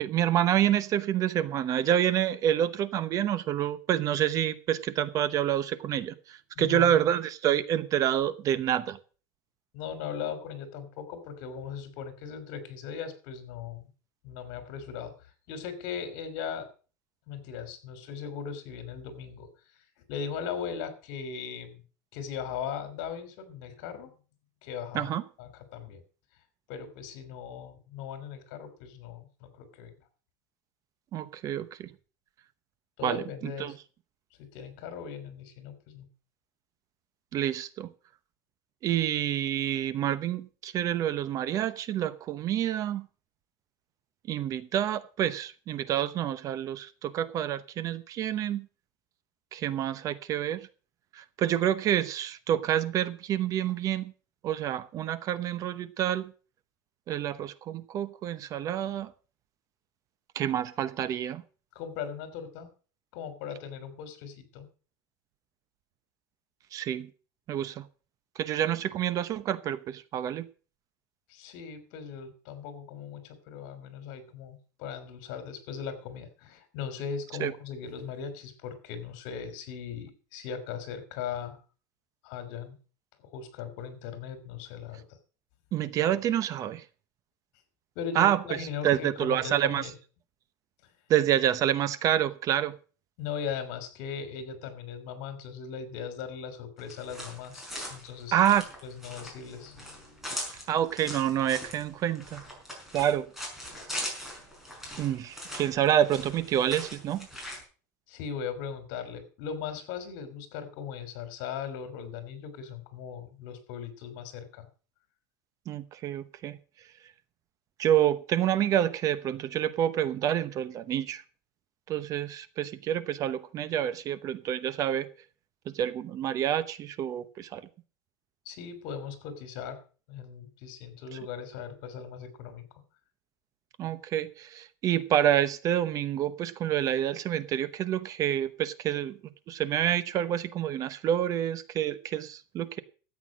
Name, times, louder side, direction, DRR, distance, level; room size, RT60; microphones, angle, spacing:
voice 1, 0.0-9.0 24.9-25.2 31.1-31.9 33.0-33.2 33.6-33.7 37.3-37.9 38.8-43.1 44.3-48.7 49.5-50.6 51.1-54.1 54.4-56.3 57.1-59.1 60.3-61.4 66.7-67.1 67.5-67.8 68.4-70.4 77.4-77.5 85.7-86.8 88.1-88.4 88.8-89.8 91.1-92.7 98.3-98.7 100.7-102.4 102.9-103.3 105.0-107.3 115.7-116.6 117.8-121.2 121.9-125.1 125.7-127.6 133.8-139.2 139.5-142.8, right 11 dB, 35° right, 16 dB, 0.9 m, -28 dB
voice 2, 6.5-7.0 9.7-13.9 14.2-15.1 15.5-16.7 17.3-19.5 20.1-21.8 22.1-24.1 24.6-25.1 25.4-26.0 26.7-29.9 33.0-33.8 34.4-36.1 61.7-62.7 63.1-64.7 71.3-81.6 82.2-82.7 83.2-85.2 87.9-89.9 90.8-90.9 93.2-98.4 98.8-100.4 108.1-114.7 128.4-129.8 130.1-132.6, left 7 dB, 60° left, 10 dB, 3.3 m, -39 dB
sound 1, 96.8-107.6, equal, 5° right, 5.3 m, -41 dB
13.5 x 8.3 x 6.2 m, 0.38 s
supercardioid pair, 145°, 9 cm